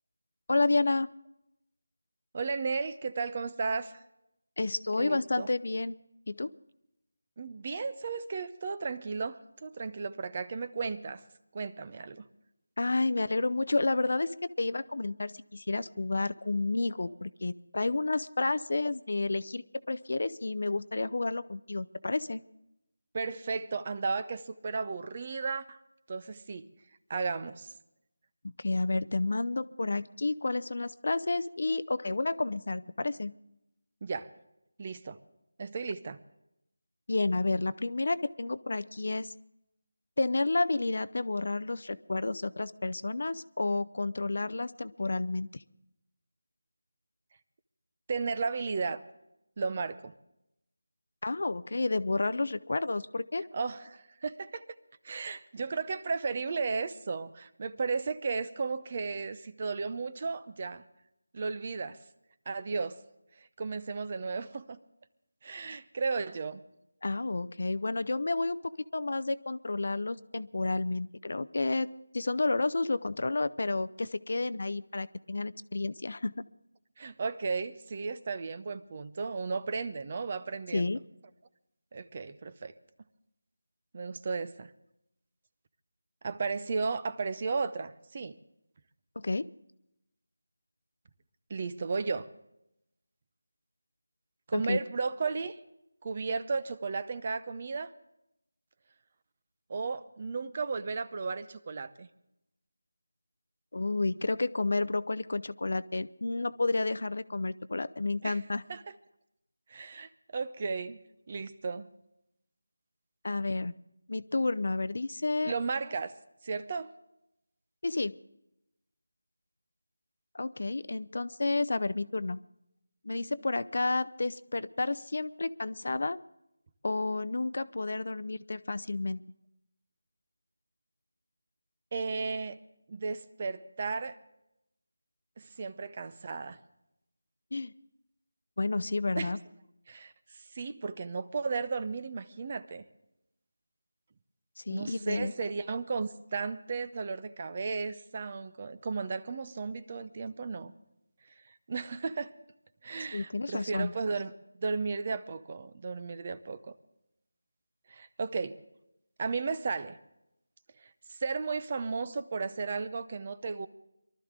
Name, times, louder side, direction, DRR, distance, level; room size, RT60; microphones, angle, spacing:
voice 1, 0.5-1.1 4.6-6.0 6.3-6.5 12.8-22.4 28.4-33.3 37.1-39.3 40.2-45.6 51.2-53.4 67.0-71.9 72.1-76.4 80.7-81.0 89.2-89.5 94.5-94.8 103.7-108.6 113.2-113.7 114.1-115.5 117.8-118.2 120.3-122.4 123.0-126.2 126.8-129.2 137.5-137.7 138.6-139.4 144.6-145.3 153.1-153.9, left 2 dB, 55° left, 15 dB, 0.6 m, -30 dB
voice 2, 2.3-4.0 5.0-5.5 7.4-11.2 11.5-12.3 23.1-25.8 26.1-26.7 27.1-27.7 34.0-34.3 34.8-35.2 35.6-36.2 48.1-49.0 49.6-50.1 53.5-54.6 55.0-60.8 61.3-62.0 62.5-63.0 63.6-64.8 65.4-66.6 77.0-80.9 81.9-82.7 83.9-84.7 86.2-88.4 91.5-92.3 94.5-95.6 96.0-97.9 99.7-102.1 108.2-108.4 108.7-108.8 109.7-111.0 111.3-111.9 115.4-116.1 116.4-116.9 131.9-132.6 132.9-134.2 135.4-136.6 139.2-139.3 139.9-142.8 144.7-150.7 151.7-152.3 152.8-154.3 154.6-156.7 157.9-158.6 159.2-160.0 160.8-163.7, right 4 dB, 30° right, 13 dB, 0.7 m, -34 dB
23.0 x 13.0 x 3.7 m, 0.83 s
figure-of-eight pair, 170°, 0 cm